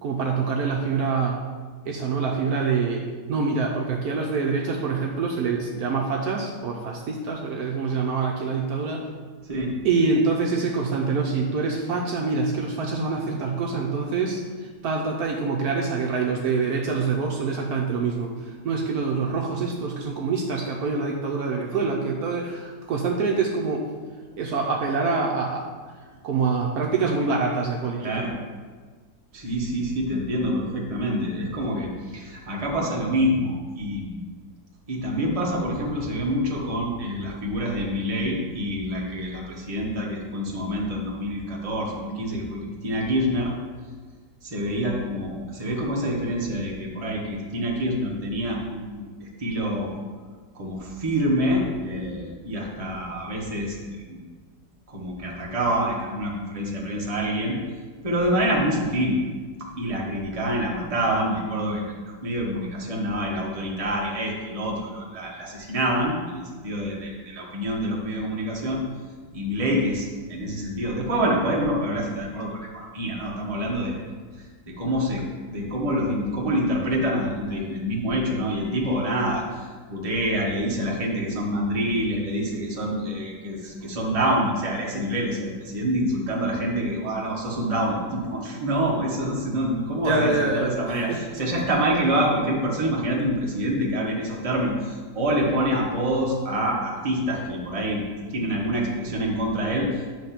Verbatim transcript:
como para tocarle la fibra, eso, ¿no? La fibra de, no, mira, porque aquí a los de derechas, por ejemplo, se les llama fachas o fascistas, como se llamaban aquí en la dictadura. Sí. Y entonces ese constante, ¿no? Si tú eres facha, mira, es que los fachas van a hacer tal cosa, entonces tal, tal, tal, y como crear esa guerra. Y los de derecha, los de Vox son exactamente lo mismo. No, es que los, los rojos estos, que son comunistas, que apoyan la dictadura de Venezuela, que todo, constantemente es como eso, apelar a, a, como a prácticas muy baratas de política. Claro. Sí, sí, sí, te entiendo perfectamente. Es como que acá pasa lo mismo. Y, y también pasa, por ejemplo, se ve mucho con eh, las figuras de Milei y la, que, la presidenta que fue en su momento en dos mil catorce, dos mil quince, que fue Cristina Kirchner. Se veía como, se ve como esa diferencia de que por ahí Cristina Kirchner tenía un estilo como firme eh, y hasta a veces eh, como que atacaba en una conferencia de prensa a alguien, pero de manera muy sutil, y la criticaban y la mataban. Me acuerdo que en los medios de comunicación nada, era autoritaria, esto, lo otro, la, la asesinaban en el sentido de, de, de la opinión de los medios de comunicación, y Milei es en ese sentido. Después, bueno, podemos hablar si está de acuerdo con la economía, ¿no? Estamos hablando de de cómo, se, de cómo, lo, cómo lo interpretan el mismo hecho, ¿no? Y el tipo nada, putea, le dice a la gente que son mandriles, le dice que son, eh, que, que son down, o sea, a ese nivel, es el presidente insultando a la gente que, ah, no, sos un down, tipo, no, eso no, ¿cómo vas a decirlo de esa manera? O sea, ya está mal que lo haga cualquier persona, imagínate un presidente que hable en esos términos, o le pone apodos a artistas que por ahí tienen alguna expresión en contra de él.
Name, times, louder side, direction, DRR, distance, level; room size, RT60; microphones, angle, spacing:
voice 1, 0.0-1.4 1.8-3.0 3.3-9.0 9.8-23.8 24.4-25.7 26.2-28.3 90.0-91.2, right 4 dB, 65° right, -1 dB, 1.1 m, -25 dB
voice 2, 28.0-28.3 29.3-34.2 34.9-43.5 44.4-49.9 50.5-54.2 54.9-57.6 58.0-59.2 59.8-68.8 69.3-74.0 74.7-75.2 75.5-79.6 79.9-98.0 98.3-99.9, equal, 25° right, -2 dB, 1.1 m, -26 dB
9.0 x 3.2 x 5.7 m, 1.5 s
omnidirectional pair, 1.8 m